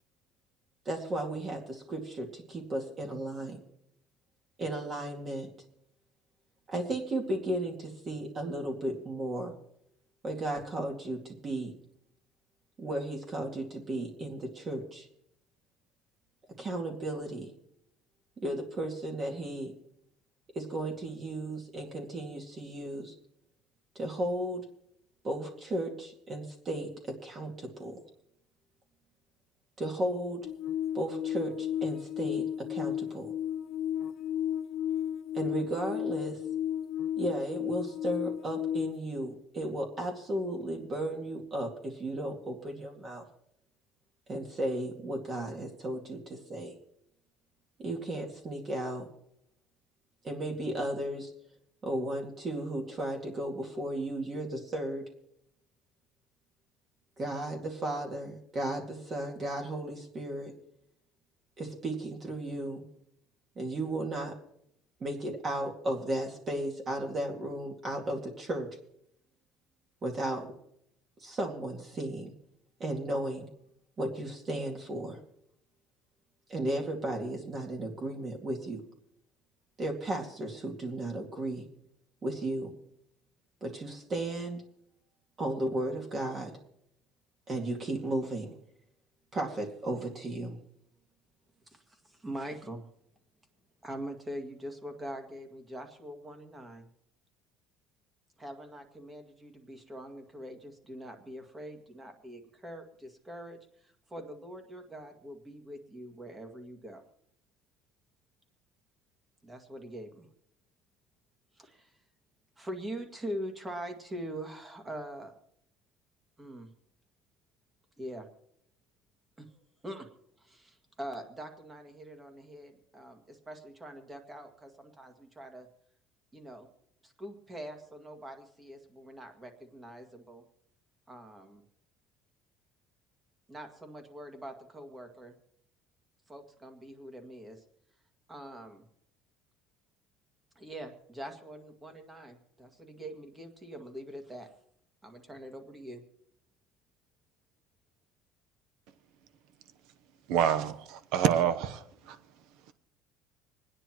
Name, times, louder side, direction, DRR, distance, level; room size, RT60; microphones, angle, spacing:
voice 1, 0.9-3.6 4.6-5.5 6.7-9.5 10.2-11.7 12.8-15.1 16.6-17.5 18.4-19.7 20.6-23.1 24.0-24.6 25.2-28.0 29.8-30.5 30.9-33.3 35.3-36.4 37.2-43.2 44.3-46.7 47.8-49.1 50.2-51.3 51.8-55.0 57.2-60.5 61.6-62.8 63.6-64.3 65.0-68.7 70.0-70.5 71.2-72.3 72.8-73.4 74.0-75.2 76.5-78.8 79.8-81.6 82.2-82.7 83.6-84.6 85.4-86.5 87.5-88.5 89.3-90.6, right 1 dB, 30° right, 1 dB, 2.3 m, -34 dB
sound 1, 30.4-39.0, left 10 dB, 50° left, 0.4 m, -33 dB
voice 2, 91.7-92.9 93.8-96.9 98.4-107.1 109.4-110.3 111.5-111.9 112.6-115.3 116.4-116.7 118.0-118.3 119.4-120.0 120.4-125.7 126.3-126.7 127.0-130.4 131.1-131.6 133.5-135.3 136.3-137.6 138.3-138.8 140.6-144.5 145.0-146.0, right 1 dB, 15° right, 5 dB, 2.0 m, -43 dB
voice 3, 150.3-152.2, right 9 dB, 75° right, 12 dB, 0.9 m, -27 dB
27.5 x 10.0 x 3.1 m, 0.75 s
cardioid pair, 130°, 0 cm